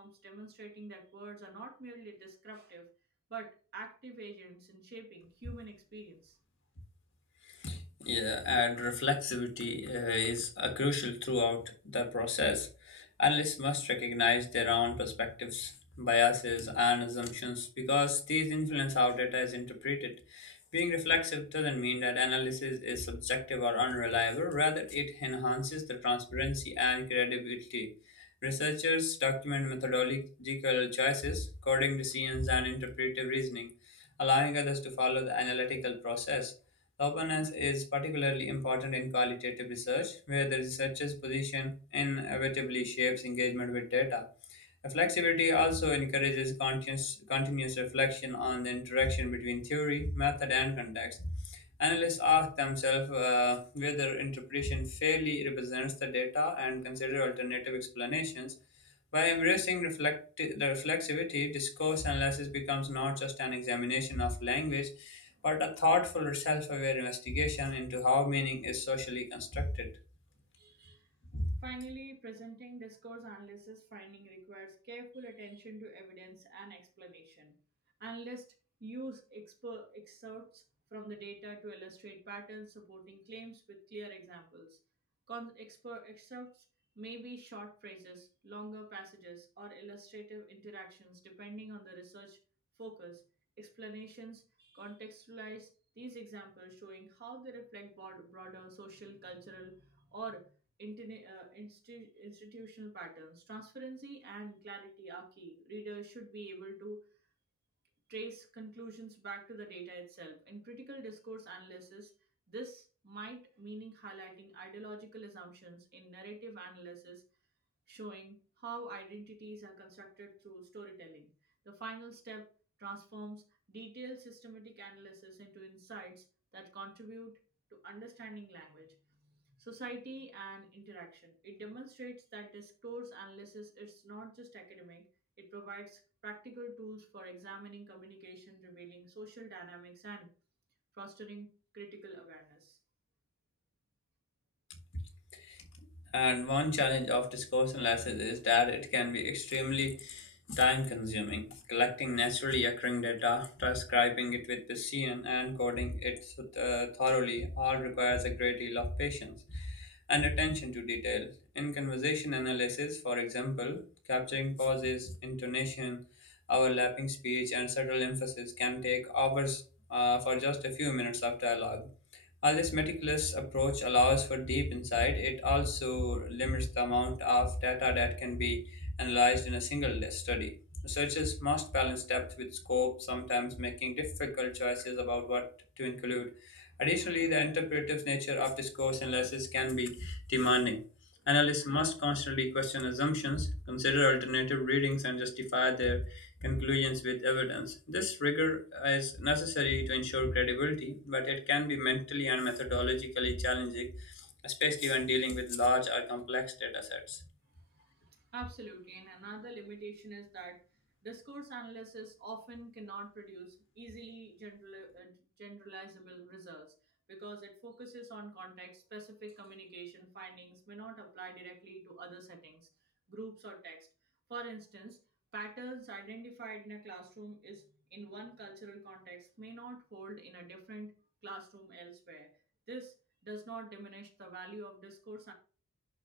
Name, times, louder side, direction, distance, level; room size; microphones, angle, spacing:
voice 1, 0.0-2.9 3.3-6.4 65.3-65.5 70.6-71.1 71.6-77.5 78.0-78.5 78.8-80.6 80.9-84.8 85.3-86.6 87.0-92.4 92.8-93.2 93.6-95.7 96.0-100.5 100.8-107.0 108.1-112.1 112.5-117.2 117.9-121.3 121.7-122.5 122.8-123.4 123.7-126.2 126.5-127.4 127.7-128.9 129.6-135.1 135.4-140.3 140.9-141.5 141.7-142.8 191.2-191.3 207.7-210.6 211.0-216.8 217.1-222.7 223.1-223.9 224.3-225.0 225.3-227.6 227.9-230.9 231.2-232.3 232.7-232.9 233.2-235.3, right 2 dB, 45° right, 2.0 m, -47 dB
voice 2, 7.6-15.7 16.0-27.9 28.1-33.7 34.2-36.5 37.0-44.3 44.5-58.5 59.1-69.9 71.3-71.5 145.3-145.6 146.1-161.3 161.5-163.8 164.1-166.0 166.5-169.6 169.9-180.5 180.8-185.5 185.8-190.8 191.3-207.2, left 3 dB, 55° left, 1.5 m, -31 dB
11.0 x 4.2 x 2.9 m
head